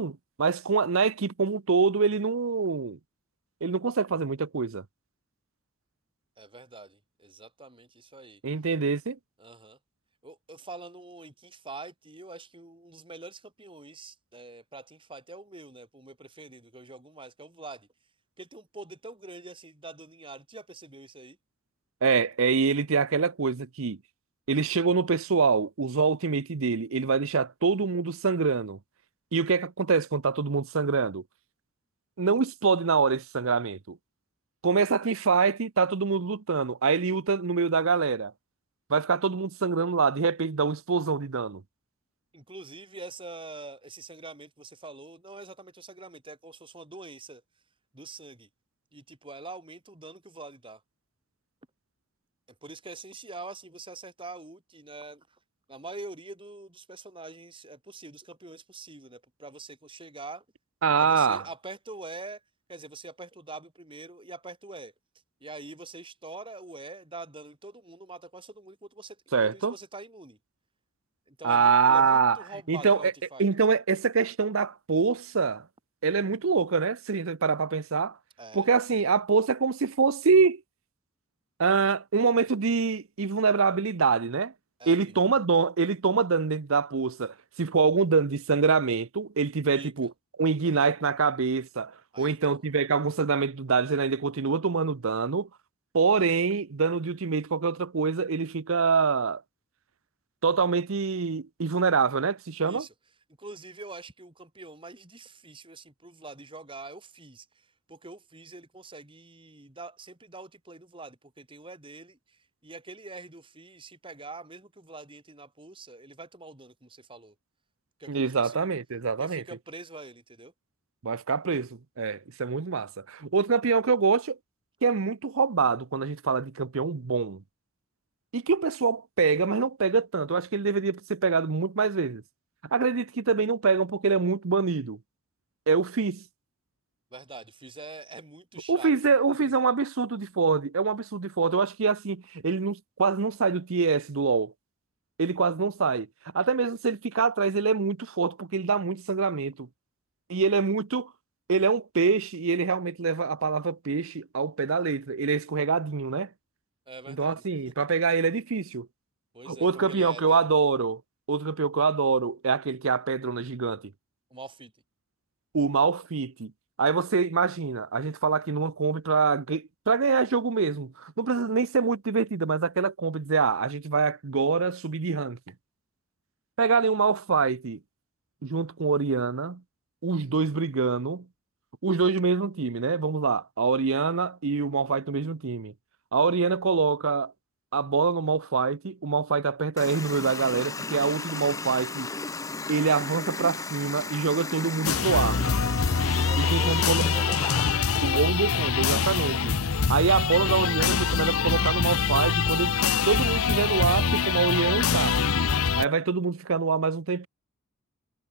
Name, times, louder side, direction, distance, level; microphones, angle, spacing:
voice 1, 0.0-3.0 3.6-4.8 8.4-9.2 22.0-24.0 24.5-28.8 29.3-31.2 32.2-34.0 34.6-38.3 38.9-41.6 60.8-61.4 69.3-69.7 71.4-73.1 73.4-75.6 76.0-78.1 78.5-80.6 81.6-84.5 84.9-90.1 90.4-95.5 95.9-99.4 100.4-102.8 118.1-119.4 121.0-121.7 122.0-124.4 124.8-127.4 128.3-132.2 132.7-135.0 135.7-136.2 138.7-144.5 145.2-146.1 146.3-149.7 150.3-151.1 151.5-156.3 157.1-158.9 159.5-161.0 161.3-163.8 165.5-166.5 166.8-175.4 176.6-177.8 178.4-179.6 180.0-181.2 181.8-185.7 186.1-187.3 187.7-192.1 192.7-195.4 196.4-197.0 198.0-199.5 199.9-202.7 203.1-205.2 205.8-207.3, right 5 dB, 75° right, 0.7 m, -25 dB
voice 2, 6.4-8.4 9.4-9.8 10.2-21.4 42.3-47.6 47.9-48.5 48.9-50.8 52.6-55.2 55.7-60.4 60.9-62.4 62.7-64.9 65.4-70.4 71.3-73.5 78.4-78.7 84.8-85.0 89.7-90.1 90.6-90.9 92.1-92.6 102.6-102.9 103.4-117.3 118.0-118.7 119.2-120.5 137.1-138.9 139.4-139.5 156.9-157.7 159.3-160.5 164.3-164.7 196.3-197.8, right 3 dB, 25° right, 2.2 m, -44 dB
Water tap faucet, 189.8-198.3, left 3 dB, 15° left, 0.7 m, -35 dB
sound 1, 194.8-205.8, left 6 dB, 90° left, 0.8 m, -24 dB
head